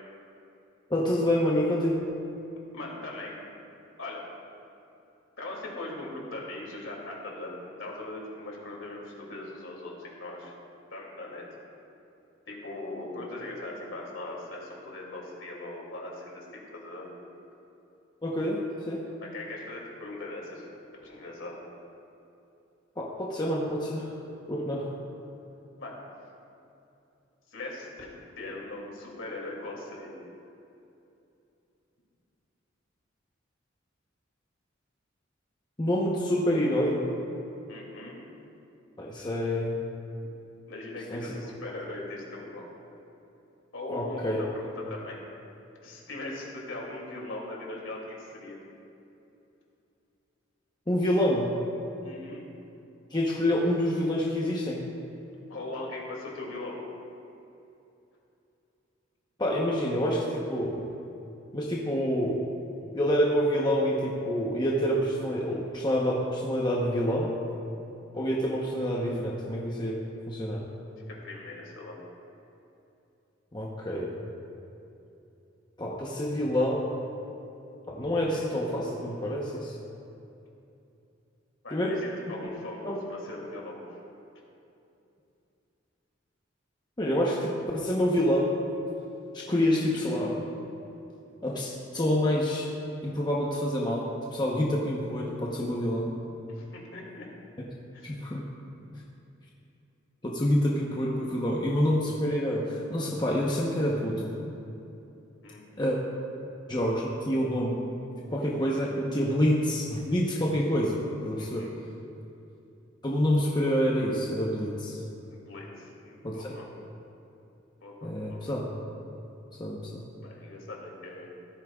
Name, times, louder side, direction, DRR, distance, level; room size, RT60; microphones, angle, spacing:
voice 1, 0.9-2.0 18.2-19.0 23.0-24.1 24.5-24.9 35.8-37.1 39.0-39.7 41.1-41.3 43.9-44.4 50.9-51.5 53.1-54.8 59.4-60.8 61.5-62.4 62.9-67.3 68.1-70.0 70.3-70.6 73.5-74.1 75.8-76.9 77.9-79.7 81.7-81.9 82.8-83.0 87.0-88.5 89.3-90.4 91.4-92.7 93.0-96.1 98.0-98.4 100.2-104.3 105.8-106.0 106.7-107.8 108.3-111.6 113.0-115.0 116.2-116.5 118.0-118.6 119.6-120.0, equal, 20° left, -3 dB, 0.9 m, -27 dB
voice 2, 2.7-3.4 4.0-4.3 5.4-10.5 10.9-11.4 12.5-17.1 19.2-20.7 21.0-21.6 25.8-25.9 27.5-28.1 28.4-30.1 37.7-38.2 40.7-42.7 43.7-45.2 45.8-48.6 52.0-52.4 55.5-56.8 71.1-72.0 81.6-83.8 96.5-97.3 97.9-98.1 105.4-105.6 111.4-111.7 115.3-116.7 117.8-118.6 120.2-121.3, left 2 dB, 85° left, -2 dB, 2.6 m, -40 dB
15.5 x 13.0 x 2.4 m, 2.8 s
head